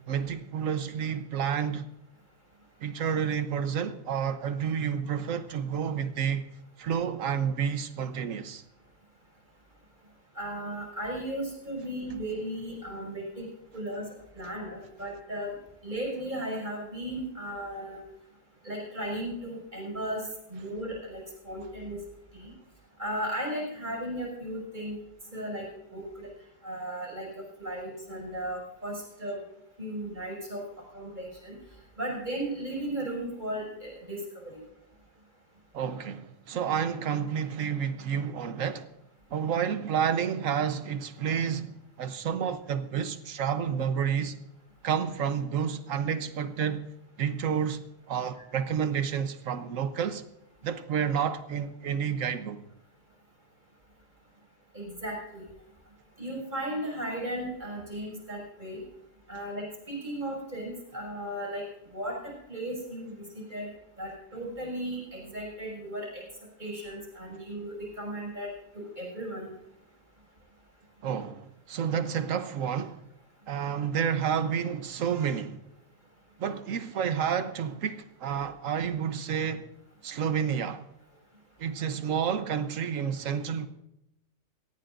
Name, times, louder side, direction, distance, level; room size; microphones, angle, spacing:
voice 1, 0.1-1.9 2.8-6.5 6.8-8.6 35.7-38.9 39.3-44.4 44.8-46.9 47.2-50.2 50.6-52.6 71.0-73.0 73.5-75.6 76.4-79.7 80.0-80.8 81.6-83.7, right 7 dB, 70° right, 1.3 m, -30 dB
voice 2, 10.4-13.5 13.7-15.5 15.8-18.0 18.6-22.0 22.3-22.5 23.0-25.0 25.3-26.3 26.6-29.4 29.8-30.6 30.9-31.6 32.0-34.5 54.7-55.4 56.2-58.8 59.3-61.7 61.9-63.7 64.0-66.2 66.6-68.5 68.7-69.5, right 1 dB, 35° right, 6.2 m, -36 dB
18.5 x 15.0 x 2.6 m
omnidirectional pair, 1.4 m